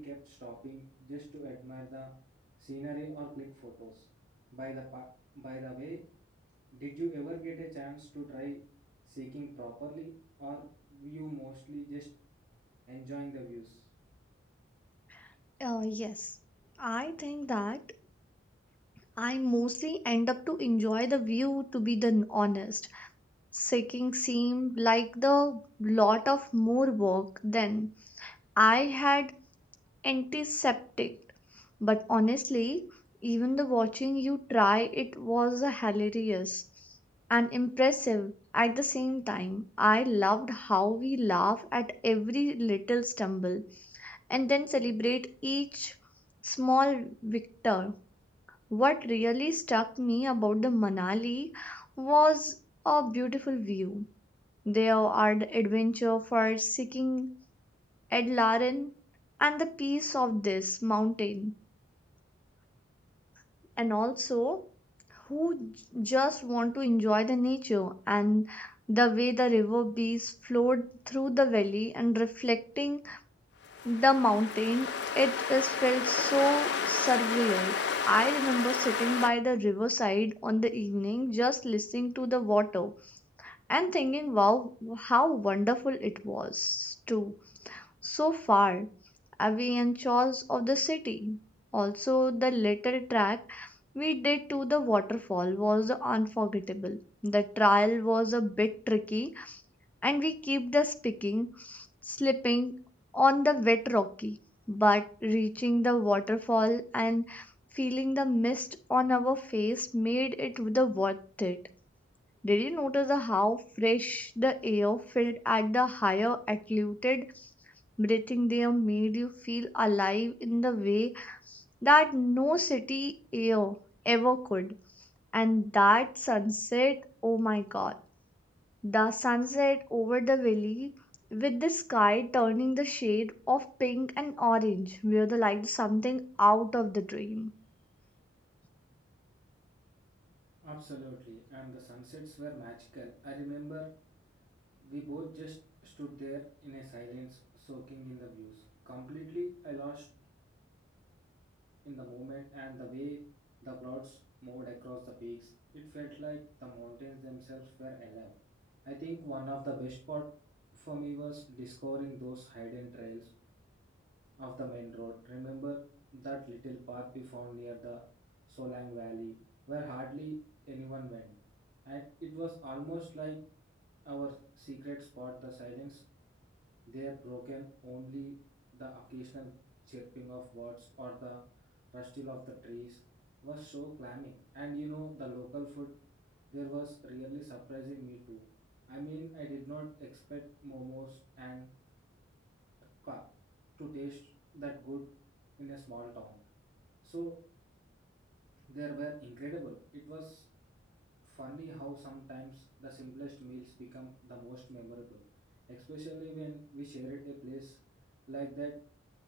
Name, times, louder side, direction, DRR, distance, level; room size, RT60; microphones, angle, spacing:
voice 1, 0.0-2.1 2.6-4.1 4.5-5.1 5.3-6.0 6.7-8.6 9.1-10.1 10.4-12.1 12.9-13.9 140.6-143.9 144.8-145.6 145.8-150.1 151.8-153.2 153.6-158.3 158.8-160.3 160.7-163.3 164.4-165.8 166.1-168.0 168.5-169.4 169.7-170.4 170.7-171.3 171.8-173.4 174.0-176.0 176.9-178.3 178.7-179.6 179.8-181.4 181.9-183.0 183.4-185.9 186.5-188.5 188.9-191.7 193.0-193.2 193.8-194.3 194.5-195.0 195.6-196.4 197.0-197.4 198.7-200.4 201.2-205.2 205.7-207.8 208.3-208.7, right 2 dB, 45° right, -3 dB, 1.8 m, -43 dB
voice 2, 15.6-16.3 16.8-17.8 19.2-23.1 23.5-27.9 28.2-29.3 30.0-31.1 31.8-32.8 33.2-36.6 37.3-43.6 43.9-45.9 46.4-47.9 48.7-52.5 52.8-54.1 54.7-57.3 58.1-58.9 59.4-61.5 63.8-64.6 65.1-73.2 73.8-74.9 75.2-77.7 78.1-82.9 83.4-87.3 87.6-88.9 89.4-91.4 91.7-93.7 93.9-97.0 97.2-99.6 100.0-102.7 103.1-104.4 104.7-107.5 107.7-111.6 112.4-117.5 118.0-123.8 124.1-124.7 125.3-127.9 128.8-130.9 131.3-137.5, left 1 dB, 10° left, 8 dB, 0.5 m, -28 dB
sound 1, 73.7-79.3, left 6 dB, 60° left, 0.5 m, -32 dB
8.2 x 6.3 x 3.2 m, 0.40 s
head